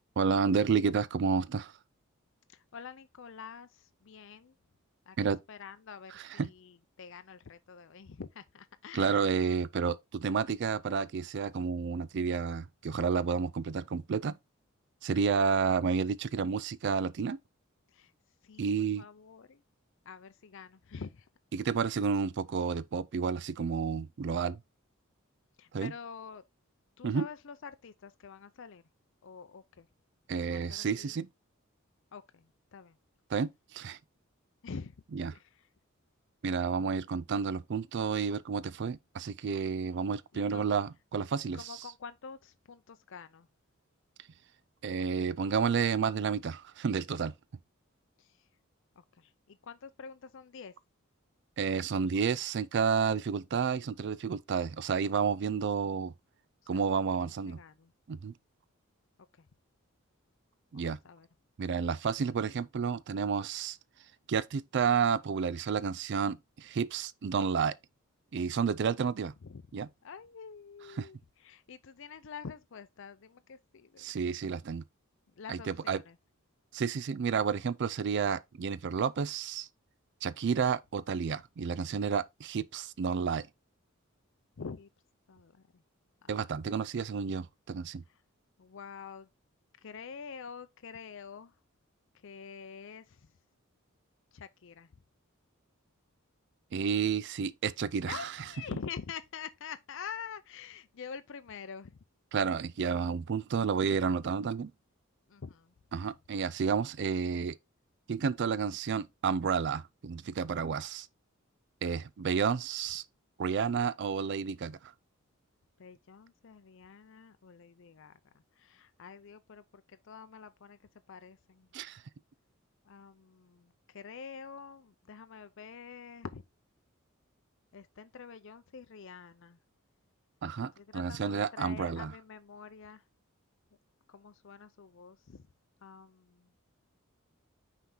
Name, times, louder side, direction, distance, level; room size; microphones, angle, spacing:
voice 1, 0.2-1.7 5.2-5.4 6.1-6.5 8.9-14.3 15.0-17.4 18.6-19.0 21.5-24.6 25.7-25.9 27.0-27.3 30.3-31.3 33.3-34.0 35.1-35.3 36.4-41.8 44.8-47.3 51.6-56.1 56.7-57.6 58.1-58.3 60.7-61.0 61.6-63.8 64.3-67.7 68.3-69.3 69.7-69.9 71.0-71.1 74.0-74.8 75.5-76.0 76.7-79.7 80.2-83.5 86.3-88.0 96.7-98.3 102.3-104.7 105.9-107.6 108.1-111.1 111.8-113.0 113.4-114.9 121.7-122.0 130.4-132.1, right 6 dB, 55° right, 0.4 m, -31 dB
voice 2, 2.5-4.5 5.1-9.5 17.9-18.1 18.4-18.7 19.0-19.6 20.1-21.3 25.6-26.4 27.0-28.8 29.2-29.9 30.5-31.2 32.1-33.0 34.6-34.9 35.3-35.5 40.3-40.7 41.5-43.5 48.2-48.3 49.2-50.7 56.7-56.8 57.2-57.9 59.4-59.5 60.7-61.3 69.4-69.6 70.0-71.2 71.4-74.3 75.4-76.2 84.6-84.9 85.3-85.7 86.2-86.5 88.1-88.2 88.6-89.3 89.8-91.5 92.2-93.3 94.3-94.9 98.1-102.0 105.3-105.7 115.8-118.1 118.6-120.8 121.1-121.7 122.9-126.4 127.7-129.6 130.8-133.0 134.1-135.5 135.8-136.5, left 6 dB, 60° left, 0.5 m, -46 dB
5.8 x 4.5 x 3.8 m
head